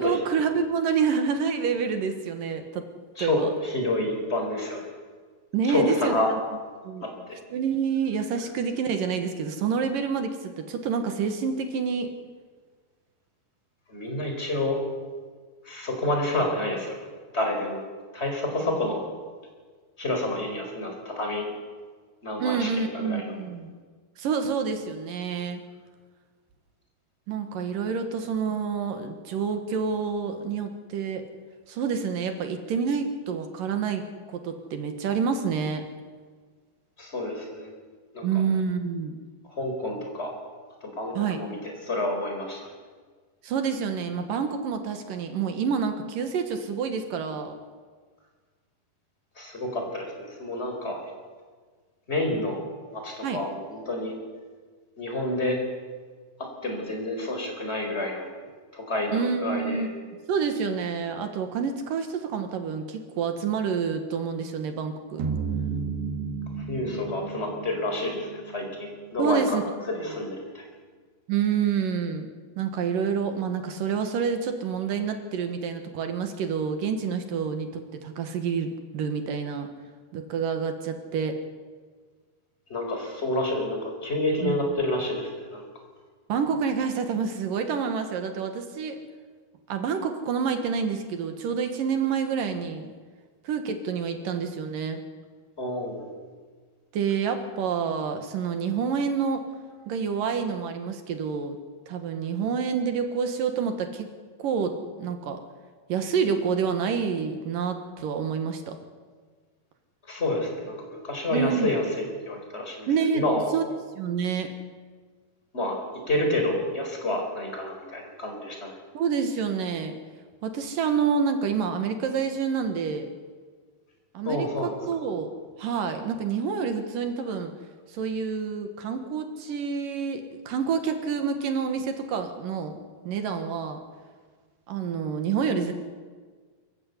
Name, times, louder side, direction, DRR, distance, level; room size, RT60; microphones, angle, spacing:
voice 1, 0.0-2.9 3.2-3.5 5.5-6.4 6.8-7.1 7.5-12.1 22.4-23.8 24.2-25.6 27.3-31.2 31.7-35.8 38.2-39.2 41.1-41.4 43.4-47.6 53.2-53.4 59.1-59.9 60.3-65.2 69.2-69.6 71.3-72.3 72.6-79.7 80.1-81.3 84.4-84.6 86.3-89.0 89.7-92.9 93.4-95.0 96.9-99.4 99.9-101.6 101.9-104.1 104.4-105.4 105.9-108.7 111.3-111.7 112.9-113.6 114.0-114.5 118.9-119.9 120.4-123.1 124.1-125.3 125.6-127.5 127.9-132.8 133.0-133.8 134.7-135.7, right 6 dB, 65° right, 7 dB, 2.8 m, -28 dB
voice 2, 3.2-4.8 5.6-6.3 7.0-7.4 13.9-14.8 15.6-17.0 17.3-17.8 18.1-19.0 20.0-21.5 22.2-22.7 22.9-23.3 37.0-37.7 38.1-38.3 39.5-40.3 41.0-41.6 41.8-42.7 49.4-51.0 52.1-52.6 52.9-54.1 55.0-55.6 56.6-58.3 58.7-59.9 66.7-70.7 82.7-85.6 95.6-96.1 110.1-112.9 113.1-113.4 115.5-115.8 116.1-118.8 124.2-124.8, left 1 dB, 15° left, 2 dB, 4.2 m, -29 dB
sound 1, 65.2-69.6, right 5 dB, 85° right, 4.1 m, -33 dB
25.0 x 14.5 x 8.2 m, 1.5 s
omnidirectional pair, 4.8 m